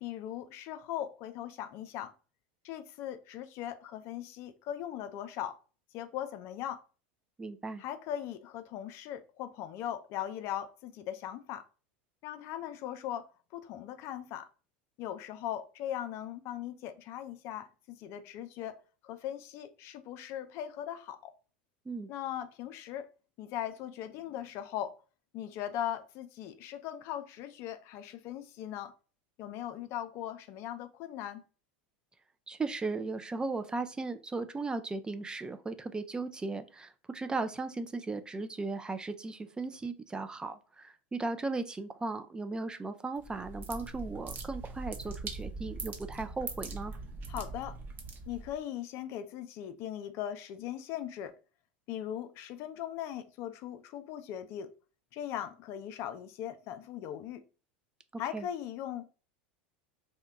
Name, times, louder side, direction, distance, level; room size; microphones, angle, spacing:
voice 1, 0.0-2.1 2.6-5.6 5.9-6.8 7.8-11.6 12.2-13.3 13.5-14.5 15.0-18.8 19.0-21.3 22.1-23.1 23.4-24.9 25.3-28.9 29.4-31.4 47.3-47.7 48.3-51.3 51.9-54.7 55.1-57.4 58.2-59.0, left 11 dB, 55° left, 0.4 m, -39 dB
voice 2, 7.4-7.8 21.9-22.1 32.5-46.9 58.3-58.5, right 3 dB, 15° right, 0.3 m, -37 dB
sound 1, 43.2-48.6, right 3 dB, 35° right, 0.8 m, -42 dB
2.9 x 2.2 x 3.4 m
hypercardioid pair, 100°, 5 cm